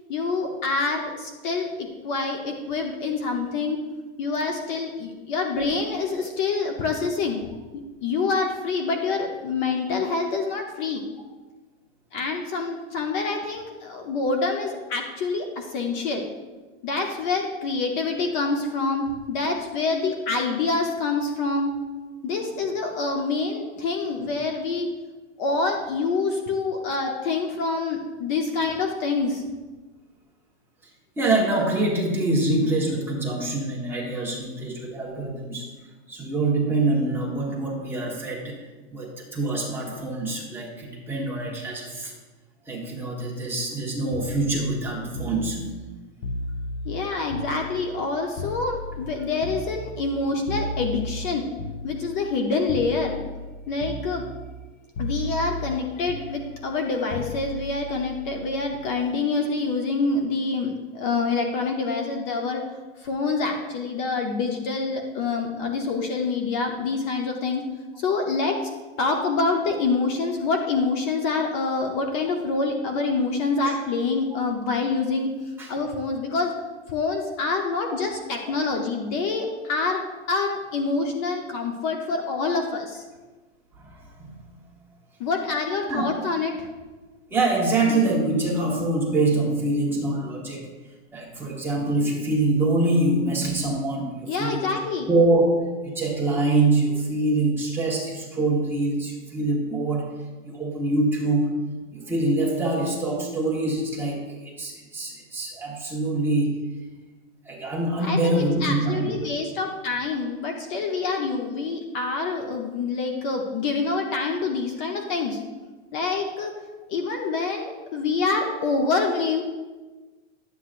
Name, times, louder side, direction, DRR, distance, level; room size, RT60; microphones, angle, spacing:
voice 1, 0.1-3.8 4.2-7.4 8.0-11.0 12.1-16.3 16.8-21.7 22.2-24.9 25.4-29.4 46.8-51.5 51.8-53.2 53.7-54.2 55.0-62.6 63.0-67.6 68.0-68.7 69.0-75.3 75.7-76.5 76.9-83.0 85.2-86.7 94.3-95.1 108.0-115.4 115.9-116.5 116.9-119.4, left 4 dB, 35° left, 3 dB, 0.8 m, -26 dB
voice 2, 31.2-35.7 36.1-38.5 38.9-42.1 42.7-45.6 73.6-73.7 74.3-74.4 75.6-75.7 77.9-78.0 78.5-78.6 83.8-84.4 85.9-86.1 87.3-90.7 91.1-94.7 95.1-95.5 95.8-100.1 100.4-101.5 101.9-106.6 107.5-109.2, right 2 dB, 5° right, -4 dB, 1.2 m, -25 dB
sound 1, 44.1-48.1 48.4-52.4 52.7-53.5 53.8-54.7 54.9-58.9 60.2-60.4, left 2 dB, 80° left, 1.0 m, -35 dB
11.5 x 8.1 x 2.5 m, 1.2 s
supercardioid pair, 160°, 39 cm